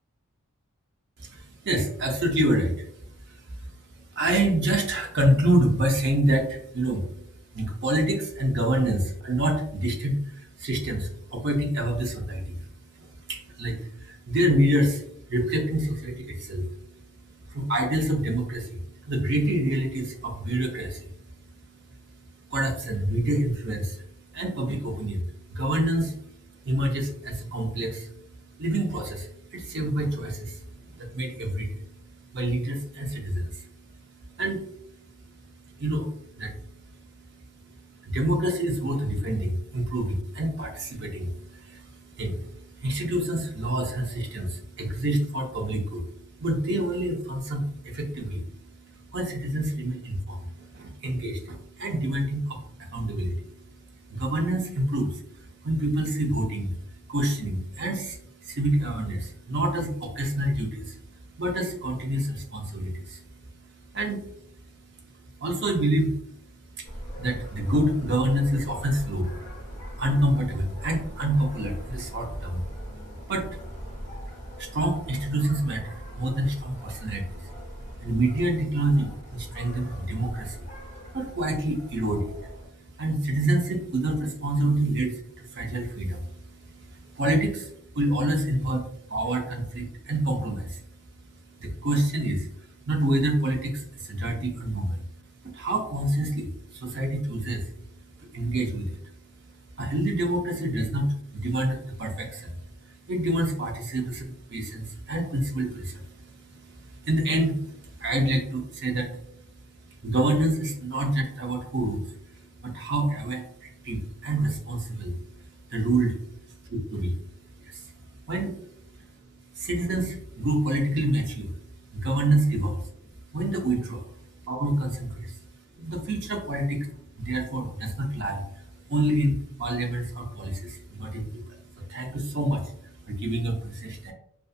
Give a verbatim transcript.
Yes, absolutely you are right. I just conclude by saying that you know politics and governance are not distant systems operating above the society. Like their mirrors reflecting society itself, from ideals of democracy to the gritty realities of bureaucracy, corruption, media influence, and public opinion. Governance emerges as a complex, living process. It's shaped by choices that made every day by leaders and citizens. And you know that democracy is worth defending, improving, and participating in. Institutions, laws, and systems exist for public good, but they only function effectively when citizens remain informed, engaged, and demanding of accountability. Governance improves when people see voting, questioning, and c- civic awareness not as occasional duties but as continuous responsibilities. And also, I believe that the good governance is often slow, uncomfortable, and unpopular in the short term. But strong institutions matter more than strong personalities, and media and technology can strengthen democracy, not quietly erode it. And citizenship without responsibility leads to fragile freedom. Politics will always involve power, conflict, and compromise. The question is not whether politics is dirty or noble, but how consciously society chooses to engage with it. A healthy democracy does not demand the perfection. It demands participation, patience, and principled pressure. In the end, I'd like to say that governance is not just about who rules, but how aware, active, and responsible the ruled should to be. Yes. When citizens grow politically mature, governance evolves. When they withdraw, power concentrates. The future of politics, therefore, does not lie only in parliaments or policies, but in people. So, thank you so much for giving up precious time.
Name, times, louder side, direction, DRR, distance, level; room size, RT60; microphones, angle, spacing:
voice 1, 1.2-2.9 3.3-3.7 4.1-7.3 7.5-17.0 17.4-21.1 21.4-21.5 21.9-46.1 46.4-56.8 57.0-64.2 64.8-64.9 65.4-66.4 66.8-66.9 67.2-69.3 70.0-72.6 73.0-73.6 74.2-77.5 78.0-80.7 81.1-82.5 83.0-90.8 91.3-95.1 95.4-99.1 99.7-102.5 102.8-109.2 110.0-116.2 116.7-117.2 117.5-117.9 118.3-118.5 119.5-121.6 121.9-122.7 123.3-124.0 124.5-125.3 125.8-126.9 127.2-134.1, right 1 dB, 50° right, 2 dB, 0.5 m, -28 dB
sound 1, 66.8-82.7, equal, 30° left, 1.0 m, -40 dB
2.5 x 2.4 x 2.4 m, 0.71 s
head